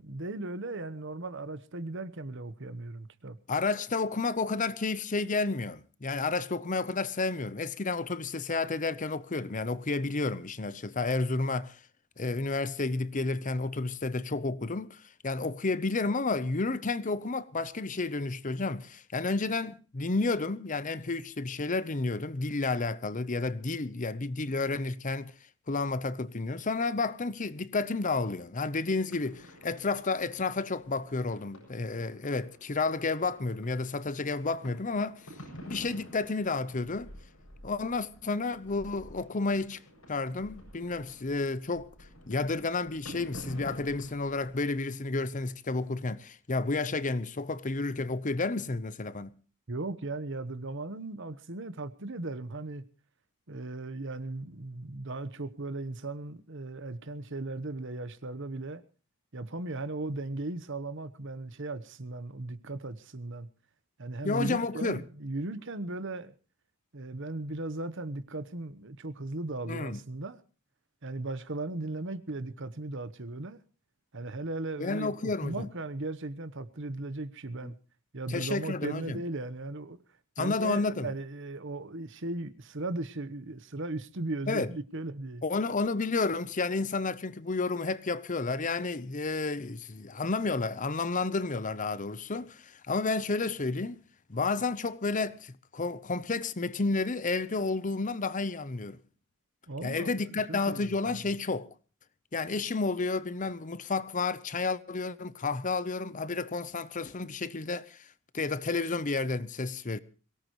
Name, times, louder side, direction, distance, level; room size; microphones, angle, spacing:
voice 1, 0.0-3.4 49.7-52.8 53.5-58.8 59.3-63.5 64.0-66.3 66.9-70.4 71.0-73.6 74.1-77.7 78.1-80.0 80.4-85.4 99.7-100.9, right 2 dB, 60° right, 1.1 m, -37 dB
voice 2, 3.5-11.8 12.2-25.3 25.7-35.2 35.7-37.1 37.6-39.8 40.1-41.9 42.3-49.4 64.2-65.0 69.7-70.0 74.8-75.7 78.3-79.2 80.4-81.1 84.5-84.7 85.4-94.0 94.3-99.0 99.8-101.7 102.3-108.1 108.3-110.0, left 3 dB, 35° left, 0.8 m, -31 dB
sound 1, 29.1-44.5, equal, 70° left, 7.8 m, -50 dB
23.0 x 18.0 x 3.1 m
head